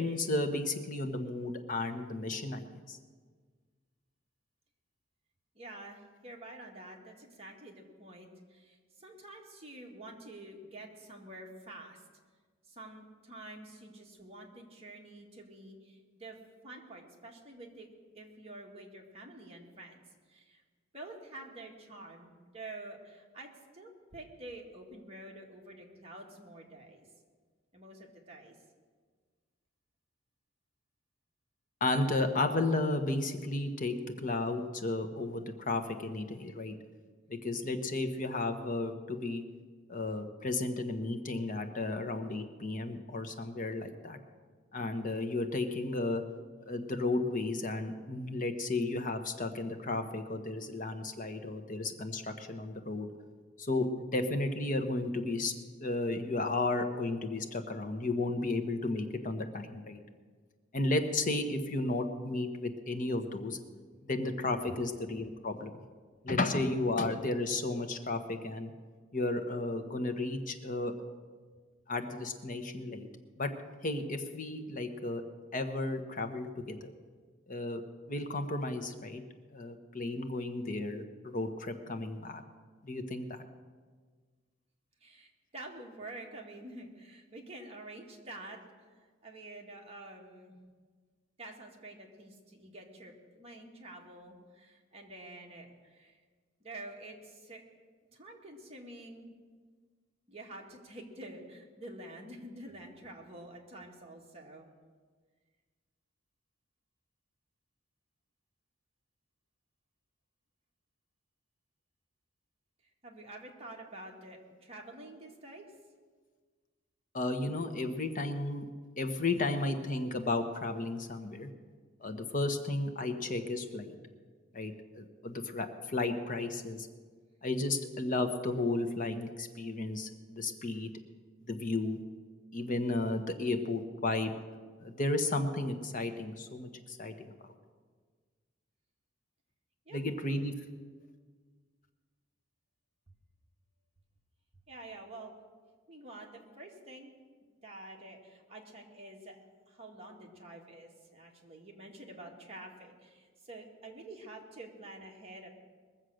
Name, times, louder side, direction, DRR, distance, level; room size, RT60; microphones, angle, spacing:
voice 1, 0.0-3.0 31.8-36.8 37.3-39.4 39.9-44.2 44.7-46.2 46.7-53.1 53.6-55.5 55.8-60.0 60.7-63.6 64.0-65.7 66.2-68.7 69.1-70.9 71.9-73.1 73.4-73.5 73.8-75.2 75.5-76.9 77.5-77.8 78.1-79.2 79.5-82.4 82.9-83.4 117.1-118.6 119.0-121.5 122.0-123.9 124.5-126.9 127.4-130.9 131.5-132.0 132.5-134.3 134.8-137.3 139.9-140.5, left 2 dB, 45° left, 7 dB, 1.1 m, -33 dB
voice 2, 5.6-12.0 12.7-16.4 16.6-17.9 18.1-20.0 20.3-20.6 20.9-27.0 27.7-28.5 85.0-88.6 89.0-90.6 91.4-96.2 96.6-97.6 98.1-99.3 100.3-104.7 113.0-115.7 139.9-140.0 144.7-145.3 145.9-147.1 147.6-149.4 149.7-155.5, right 1 dB, 30° right, 0 dB, 1.9 m, -48 dB
21.0 x 7.4 x 6.4 m, 1.5 s
head